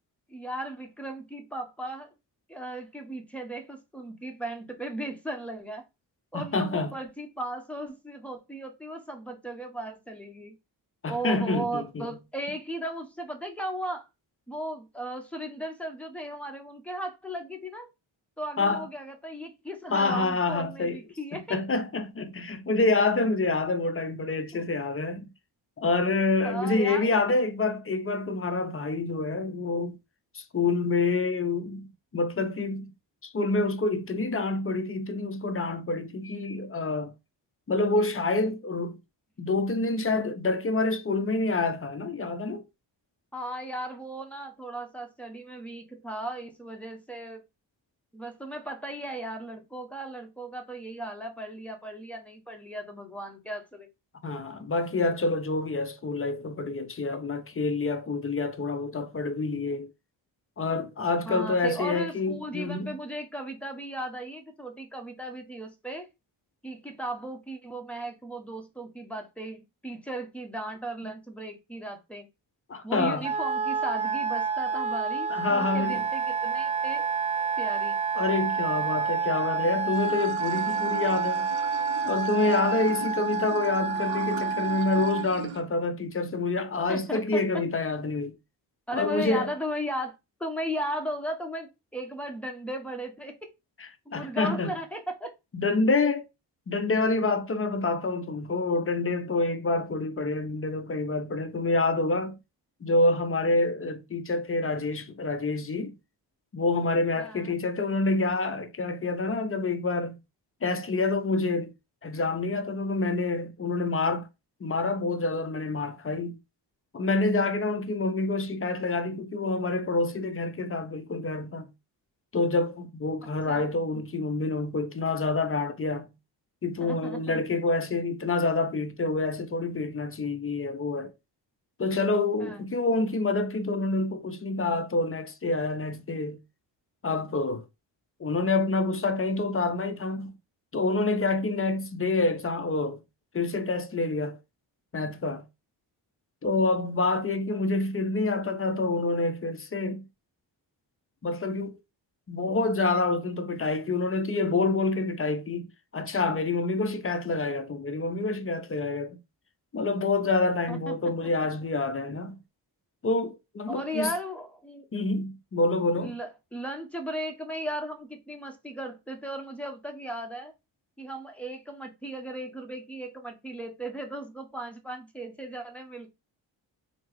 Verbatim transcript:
यार विक्रम की पापा अ, के पीछे देख, उस उनकी पैंट पे बेसन लगा है। और ना वो पर्ची पास हो, होती होती वो सब बच्चों के पास चली गई। ओहो, तो एक ही ना, उससे पता है क्या हुआ? वो अ, सुरिंदर सर जो थे हमारे, उनके हाथ लगी थी ना। तो आगे से वो हाँ क्या कहता है, ये किस हाँ हाँ हाँ हरामखोर हाँ, ने सही। लिखी है। मुझे याद है, मुझे याद है, वो टाइम बड़े अच्छे से याद है। और अ, मुझे हाँ ये भी यार। याद है, एक बार एक बार तुम्हारा भाई जो है वो स्कूल में, मतलब कि स्कूल में उसको इतनी डांट पड़ी थी, इतनी उसको डांट पड़ी थी कि अ, मतलब वो शायद दो तीन दिन शायद डर के मारे स्कूल में ही नहीं आया था, है ना, याद है ना? हाँ यार, वो ना थोड़ा सा स्टडी में वीक था, इस वजह से। बस तुम्हें पता ही है यार, लड़कों का लड़कों का तो यही हाल है, पढ़ लिया पढ़ लिया, नहीं पढ़ लिया तो भगवान क्या करे। हाँ, बाकी यार चलो जो भी है, स्कूल लाइफ तो बड़ी अच्छी है, अपना खेल लिया कूद लिया थोड़ा बहुत, आप पढ़ भी लिए। और आजकल तो हाँ सही। ऐसे और है कि स्कूल जीवन पे हम्म। मुझे एक कविता भी याद आई, एक छोटी कविता भी थी उस पे, कि किताबों की वो महक, वो दोस्तों की बातें, टीचर की डांट और लंच ब्रेक की रातें, वो हाँ यूनिफॉर्म की सादगी, बस्ता था भारी, हाँ स्कूल के दिन हाँ। थे कितने थे प्यारी। अरे क्या बात है, क्या बात है यार, तुम्हें तो ये पूरी की पूरी याद है। और तुम्हें याद है, इसी कविता को याद करने के चक्कर में मैं रोज डांट खाता था टीचर से, मुझे आज तक ये कविता याद नहीं हुई। अरे और मुझे मुझे याद है, तुम्हें याद तुम्हें याद होगा, तुम्हें एक बार डंडे पड़े थे। मुर्गा बनाया। डंडे, डंडे वाली बात तो मैं बताता हूँ तुमको। डंडे तो एक बार थोड़ी पड़े हैं, डंडे तो कई बार पड़े हैं। तुम्हें याद होगा, जो हमारे टीचर थे, राजेश राजेश जी, वो हमारे मैथ के हाँ टीचर थे। उन्होंने क्या क्या किया था ना, जब एक बार टेस्ट लिया तो मुझे एग्जाम नहीं आता था, तो मैंने उन्होंने मार्क मारा बहुत ज्यादा और मैंने मार खाई। और मैंने जाके ना उनकी मम्मी को शिकायत लगा दी, क्योंकि वो हमारे पड़ोसी थे, घर के साथ बिल्कुल घर था। तो जब वो घर अच्छा। आए तो उनकी मम्मी ने उनको इतना ज्यादा डांट दिया कि तुम लड़के को ऐसे इतना ज्यादा पीटते हो, ऐसे थोड़ी पीटना चाहिए, ये है वो है। तो चलो, वो- हाँ क्योंकि वो उनकी मदद थी तो उन्होंने उनको कुछ नहीं कहा। तो नेक्स्ट डे आया, नेक्स्ट डे अब उन्होंने अपना गुस्सा कहीं तो उतारना ही था। तो उन्होंने क्या कि नेक्स्ट डे एग्जाम फिर से टेस्ट ले लिया मैथ का। तो अब बात ये कि मुझे फिर नहीं आता था, तो उन्होंने फिर से, मतलब कि बहुत ज्यादा उस दिन तो पिटाई की उन्होंने, तो ये बोल बोल के पिटाई की, अच्छा मेरी मम्मी को शिकायत लगाएगा तू, मेरी मम्मी को शिकायत लगाएगा तू। मतलब बहुत ज्यादा टाइम, वो तो मुझे आज भी याद है ना। तो और मतलब इस यार, हम्म, बोलो बोलो। ल, लंच ब्रेक में यार हम कितनी मस्ती करते थे, और मुझे अब तक याद है कि हम एक मट्ठी, अगर एक रुपए की एक मट्ठी लेते थे तो उसको पांच पांच छह छह जाने मिल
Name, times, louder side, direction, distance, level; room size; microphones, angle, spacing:
voice 1, 0.3-2.1 2.5-5.9 6.3-10.5 11.0-14.1 14.5-17.9 18.4-21.6 24.5-24.7 26.4-27.1 43.3-47.4 48.1-53.9 61.2-66.1 66.6-72.3 72.8-77.1 77.6-78.0 86.9-87.6 88.9-93.5 94.1-95.3 107.2-107.6 123.2-123.7 126.8-127.6 132.4-132.6 147.5-147.7 160.7-160.9 163.7-164.9 166.0-170.5 171.0-176.1, right 1 dB, 5° left, 0.8 m, -36 dB
voice 2, 6.3-6.9 11.0-12.1 18.6-18.9 19.9-21.0 21.3-25.3 25.8-30.0 30.3-32.9 33.2-37.1 37.7-39.0 39.4-42.7 54.2-59.9 60.6-63.0 72.7-73.3 75.3-76.0 78.1-81.5 82.0-88.3 88.9-89.5 93.8-94.7 95.5-96.2 96.7-102.4 102.8-106.0 106.5-110.2 110.6-111.7 112.0-114.3 114.6-116.4 116.9-121.7 122.3-126.1 126.6-131.1 131.8-136.4 137.0-137.6 138.2-140.3 140.7-143.0 143.3-144.4 144.9-145.4 146.4-150.1 151.2-151.8 152.3-155.7 155.9-159.2 159.7-162.4 163.0-164.1 164.9-166.2, left 3 dB, 30° left, 0.6 m, -27 dB
Wind instrument woodwind instrument, 73.2-85.3, right 5 dB, 15° right, 0.4 m, -29 dB
Water / Sink (filling or washing), 79.9-85.6, right 4 dB, 50° right, 0.9 m, -42 dB
3.5 x 2.1 x 3.0 m
supercardioid pair, 45°, 48 cm